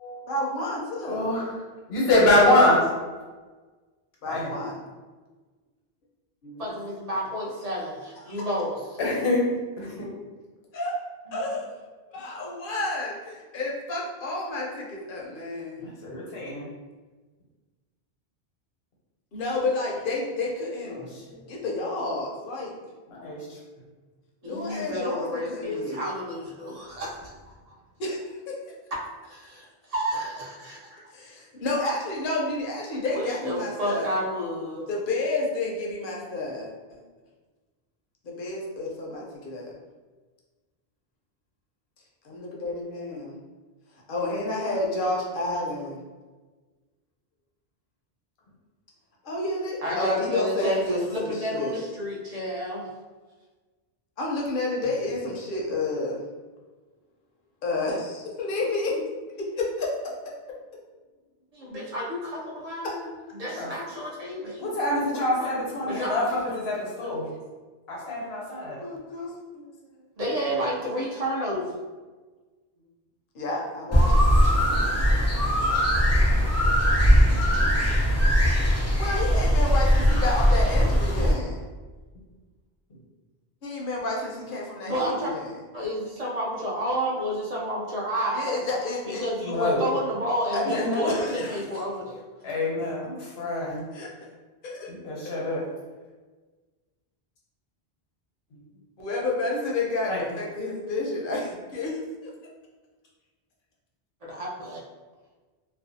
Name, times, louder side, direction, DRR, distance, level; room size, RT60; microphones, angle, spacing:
voice 1, 0.3-1.3 4.2-4.8 6.4-6.7 10.7-11.0 11.3-11.7 12.1-15.8 19.3-21.0 21.5-22.7 24.4-26.0 28.0-28.6 31.1-34.1 34.9-37.0 38.2-39.7 42.2-43.4 44.1-46.0 49.2-51.8 54.2-56.2 57.6-59.0 59.4-59.9 62.8-62.9 65.9-66.1 68.6-69.7 73.3-74.9 78.7-81.6 83.6-85.5 88.3-89.2 90.5-91.6 93.9-94.1 94.6-94.9 95.2-95.4 99.0-102.3, left 2 dB, 65° left, -3 dB, 0.7 m, -30 dB
voice 2, 1.0-1.5 1.9-2.8 4.2-4.5 9.0-10.1 15.8-16.7 21.0-21.4 23.1-23.6 63.5-63.7 64.6-67.3 67.9-68.8 89.4-89.8 90.6-90.9 92.4-93.8 94.9-95.6 100.1-100.2, left 1 dB, 80° left, -4 dB, 1.0 m, -25 dB
voice 3, 6.6-8.8 24.4-27.3 28.9-29.6 29.9-31.0 33.0-34.9 49.8-52.9 61.5-64.6 65.1-66.3 70.2-71.8 84.9-85.3 85.7-88.6 89.0-92.2 104.2-104.8, equal, 50° right, -5 dB, 0.5 m, -30 dB
sound 1, 73.9-81.3, equal, 30° left, 0.3 m, -20 dB
2.4 x 2.2 x 2.6 m, 1.3 s
omnidirectional pair, 1.0 m